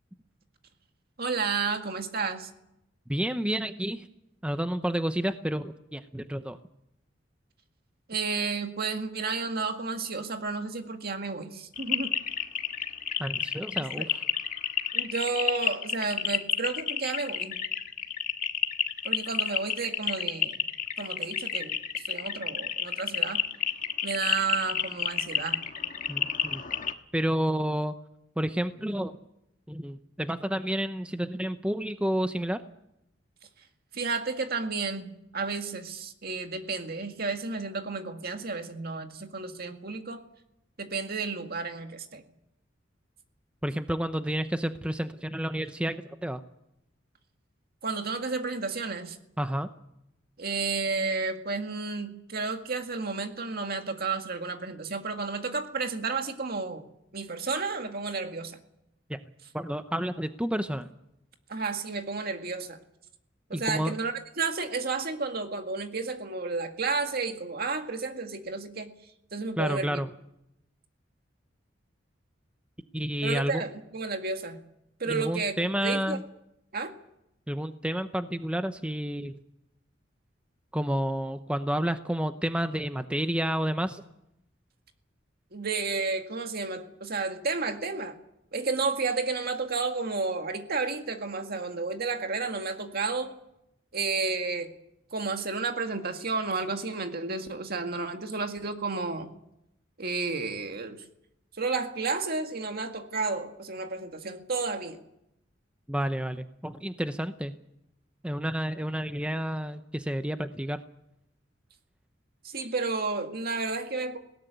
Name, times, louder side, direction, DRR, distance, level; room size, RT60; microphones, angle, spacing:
voice 1, 1.2-2.5 8.1-12.1 13.8-14.0 14.9-17.6 19.0-20.6 21.0-23.4 24.0-25.6 33.9-40.2 40.8-42.2 47.8-49.2 50.4-56.8 57.1-58.6 61.5-62.8 63.5-68.9 69.3-70.0 73.2-74.6 75.0-75.5 75.8-76.2 76.7-76.9 85.5-88.1 88.5-93.3 93.9-94.7 95.1-99.3 100.0-101.0 101.6-105.0 112.5-114.2, right 4 dB, 55° right, 5 dB, 2.0 m, -32 dB
voice 2, 3.1-4.1 4.4-6.6 13.2-14.2 26.1-26.6 27.1-27.9 28.4-29.1 29.7-32.6 43.6-46.4 49.4-49.7 59.1-59.2 59.5-60.9 63.5-63.9 69.6-70.1 72.9-73.6 75.1-76.2 77.5-79.3 80.7-84.0 105.9-107.5 108.2-110.8, equal, 5° right, 9 dB, 0.7 m, -30 dB
sound 1, 11.8-26.9, left 7 dB, 45° left, 1.4 m, -30 dB
20.0 x 17.5 x 9.2 m, 0.84 s
head